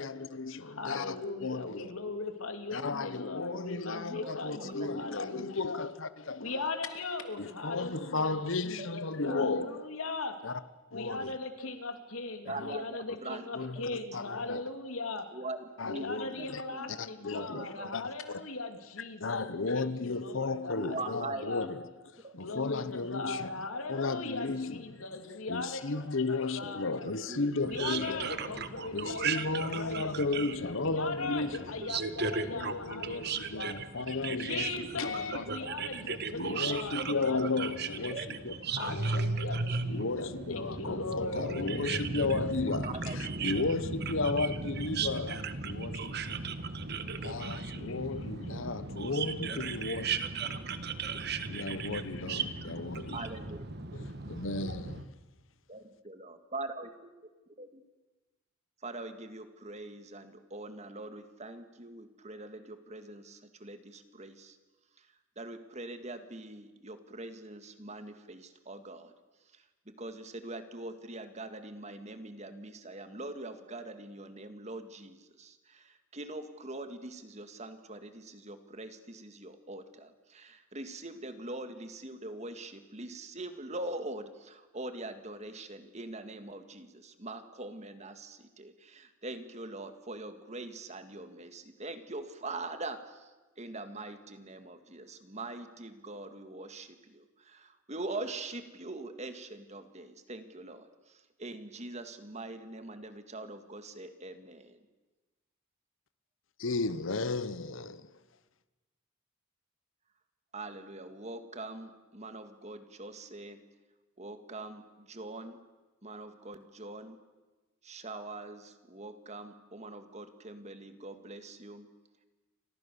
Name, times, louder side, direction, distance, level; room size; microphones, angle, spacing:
voice 1, 0.0-1.2 1.4-1.9 2.7-6.5 7.4-9.8 10.4-10.6 10.9-11.3 12.5-12.7 13.5-14.6 15.8-16.6 16.9-18.4 19.2-21.9 22.1-23.5 23.9-25.0 25.5-28.4 28.9-31.7 32.5-35.4 36.3-38.5 38.9-39.2 39.9-45.4 45.7-46.2 47.2-50.1 51.5-52.4 52.7-53.3 53.9-55.0 106.6-108.1, left 3 dB, 65° left, 1.0 m, -34 dB
voice 2, 0.6-5.8 6.4-10.4 10.9-15.3 15.8-21.7 22.3-27.0 27.6-29.3 29.8-33.2 33.5-33.7 34.4-38.2 38.8-41.7, left 3 dB, 80° left, 3.1 m, -39 dB
voice 3, 4.1-4.9 8.8-8.9 9.2-9.7 12.5-12.8 13.2-13.4 15.3-15.6 15.9-16.1 16.7-16.9 17.3-18.0 20.7-21.7 22.2-22.3 27.3-27.5 38.1-38.6 42.8-43.2 49.5-49.7 53.1-53.6 55.7-56.9 57.6-57.8 58.8-64.6 65.0-65.1 65.4-69.1 69.5-93.3 93.6-104.8 110.5-113.6 114.2-115.6 116.0-117.2 117.8-121.9, right 2 dB, 30° right, 2.0 m, -43 dB
voice 4, 27.7-30.6 30.8-30.9 31.4-55.1, right 4 dB, 50° right, 1.6 m, -36 dB
29.0 x 25.0 x 6.9 m
head